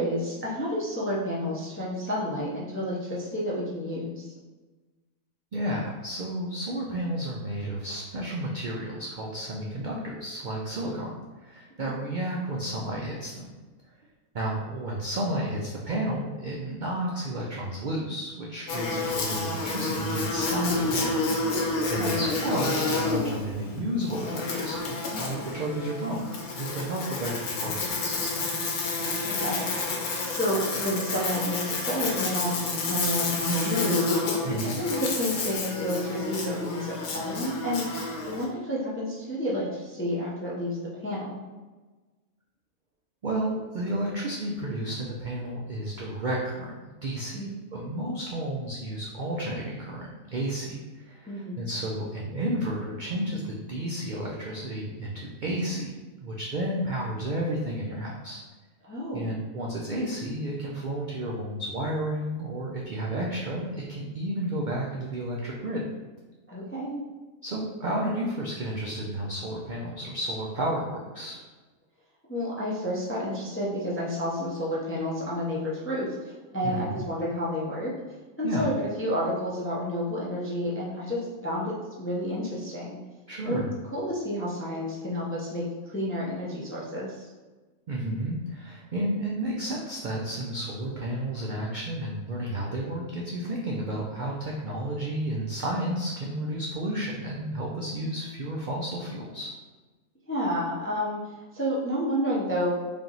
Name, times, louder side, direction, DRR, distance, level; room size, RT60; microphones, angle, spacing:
voice 1, 0.0-4.2 11.8-11.9 22.0-22.2 29.2-29.7 30.2-34.1 34.6-41.4 47.3-47.6 51.3-51.6 58.8-59.2 66.5-66.9 72.3-77.9 78.4-83.0 83.5-83.6 83.9-87.3 100.3-101.2 101.5-102.7, equal, 20° left, -6 dB, 0.4 m, -30 dB
voice 2, 5.5-13.5 14.3-21.3 21.9-24.9 25.2-26.3 26.5-28.5 34.4-34.8 43.2-46.7 47.0-47.4 47.7-55.9 56.2-58.4 59.1-65.8 67.4-71.4 76.6-77.0 78.4-78.6 83.3-83.7 87.9-99.5, right 1 dB, 70° right, -3 dB, 0.4 m, -32 dB
Buzz, 18.7-38.5, left 3 dB, 90° left, 1.2 m, -29 dB
3.3 x 2.8 x 3.9 m, 1.3 s
omnidirectional pair, 1.5 m